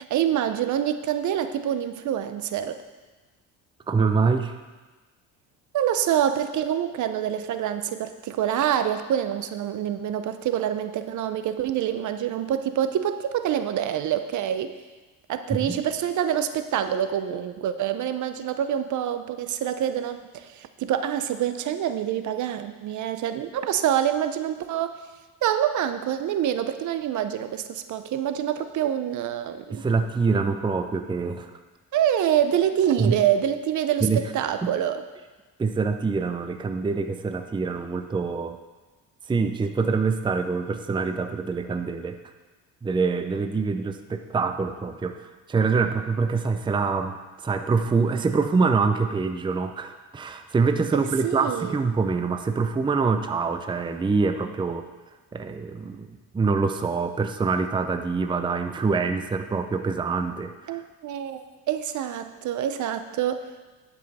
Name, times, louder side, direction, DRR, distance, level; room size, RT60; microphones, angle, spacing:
voice 1, 0.0-2.8 5.7-14.8 15.3-24.9 25.4-29.8 31.9-35.0 50.9-51.8 60.7-63.6, right 10 dB, 55° right, 10 dB, 0.7 m, -26 dB
voice 2, 3.9-4.5 15.7-15.8 29.7-31.5 33.0-33.1 34.0-34.2 34.6-34.7 35.6-38.6 39.3-42.2 42.8-47.2 47.4-54.8 55.3-60.8, right 4 dB, 15° right, 7 dB, 0.5 m, -25 dB
11.5 x 5.6 x 4.1 m, 1.2 s
supercardioid pair, 90°, 35 cm